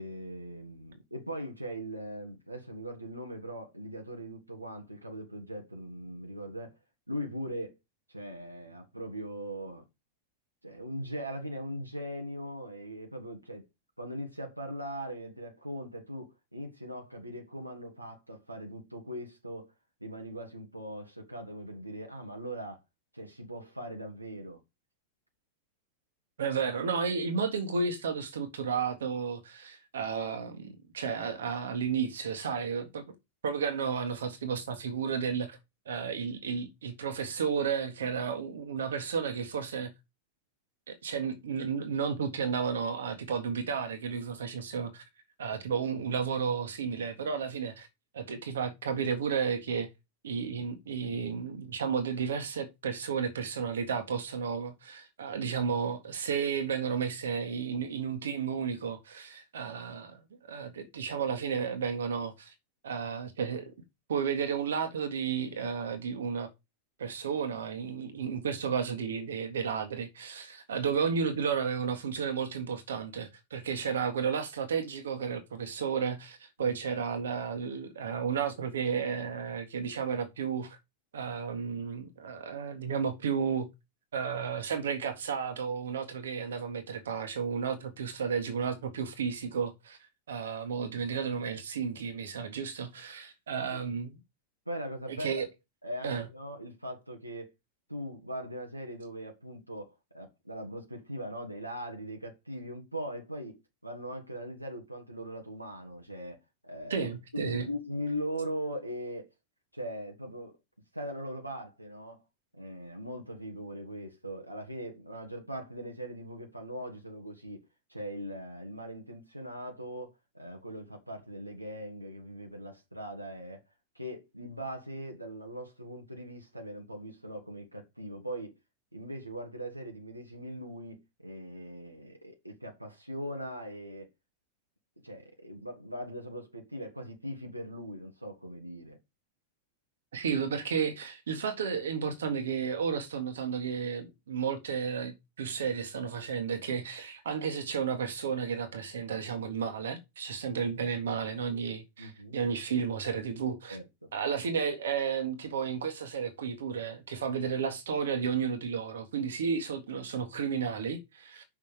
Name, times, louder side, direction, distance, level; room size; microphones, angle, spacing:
voice 1, 0.0-6.7 7.1-7.8 8.1-9.8 10.6-13.6 14.0-19.7 20.0-22.8 23.1-24.6 76.6-76.8 93.7-93.9 94.7-95.5 95.8-97.5 97.9-107.1 107.3-109.3 109.7-110.6 110.9-112.2 112.6-117.6 117.9-123.6 123.9-128.5 128.9-134.1 135.0-139.0 152.0-152.4 153.7-154.1, equal, 90° right, 1.5 m, -40 dB
voice 2, 26.4-33.1 33.4-35.6 35.8-39.9 40.9-45.0 45.4-47.9 48.1-49.9 50.2-60.2 60.5-62.5 62.8-63.7 64.1-66.5 67.0-80.8 81.1-83.7 84.1-90.0 90.3-94.1 95.1-95.5 96.0-96.3 106.9-107.7 140.1-153.8 154.1-161.4, right 6 dB, 65° right, 1.7 m, -32 dB
6.4 x 6.1 x 5.0 m
figure-of-eight pair, 90°, 0 cm